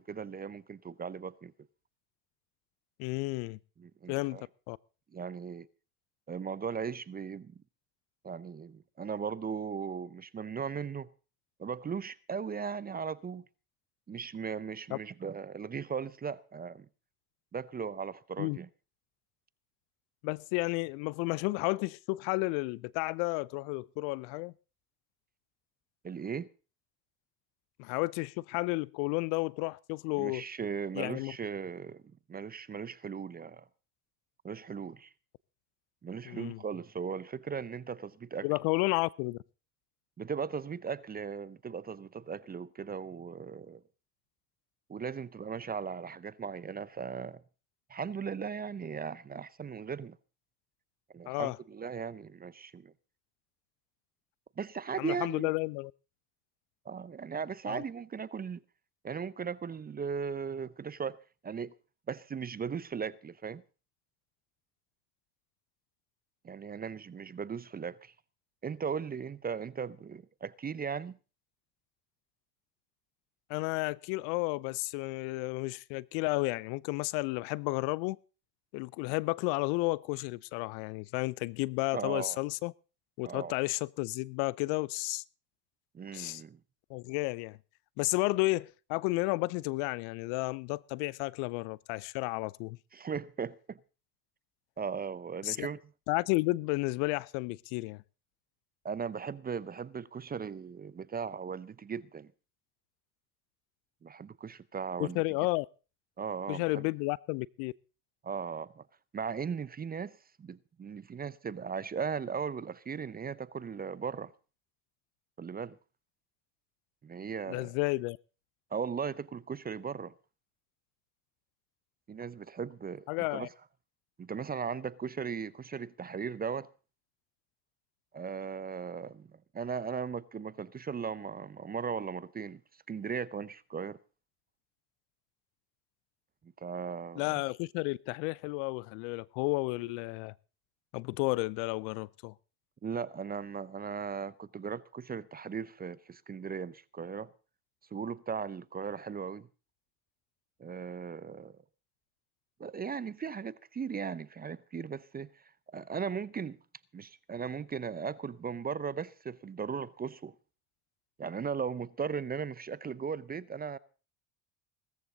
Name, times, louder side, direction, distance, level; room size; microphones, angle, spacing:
voice 1, 0.0-1.5 3.8-4.4 5.1-5.7 6.3-7.6 8.2-11.1 11.6-13.4 14.1-16.9 17.5-18.7 26.0-26.5 30.2-32.0 32.3-33.6 34.4-35.1 36.0-38.5 40.2-43.8 44.9-47.4 47.9-50.2 51.1-52.9 54.6-55.5 56.9-58.6 59.0-61.2 61.4-61.7 62.1-63.6 66.4-68.1 68.6-71.2 81.9-82.4 83.2-83.5 85.9-86.6 92.9-93.8 94.8-95.8 98.8-102.3 104.0-105.2 106.2-106.9 108.2-108.8 109.1-114.3 115.4-115.8 117.0-117.7 118.7-120.1 122.1-123.0 123.3-123.5 124.2-126.7 128.1-132.6 132.9-134.0 136.6-137.3 142.8-147.3 147.9-149.5 150.6-151.5 152.6-156.6 156.9-160.3 161.2-163.8, right 6 dB, 20° right, 0.7 m, -37 dB
voice 2, 3.0-3.6 4.1-4.8 14.9-15.0 18.4-18.6 20.2-24.5 27.8-30.4 30.9-31.3 36.3-36.6 38.4-39.4 51.3-51.6 55.0-55.9 57.7-57.8 73.5-78.2 78.7-82.7 83.2-85.2 86.1-86.4 86.9-87.6 88.0-92.8 95.4-95.7 96.1-98.0 105.0-105.7 106.5-107.7 117.5-118.2 123.1-123.5 137.2-140.3 140.9-142.3, left 23 dB, 60° left, 0.6 m, -32 dB
18.0 x 14.0 x 4.0 m
hypercardioid pair, 75°, 47 cm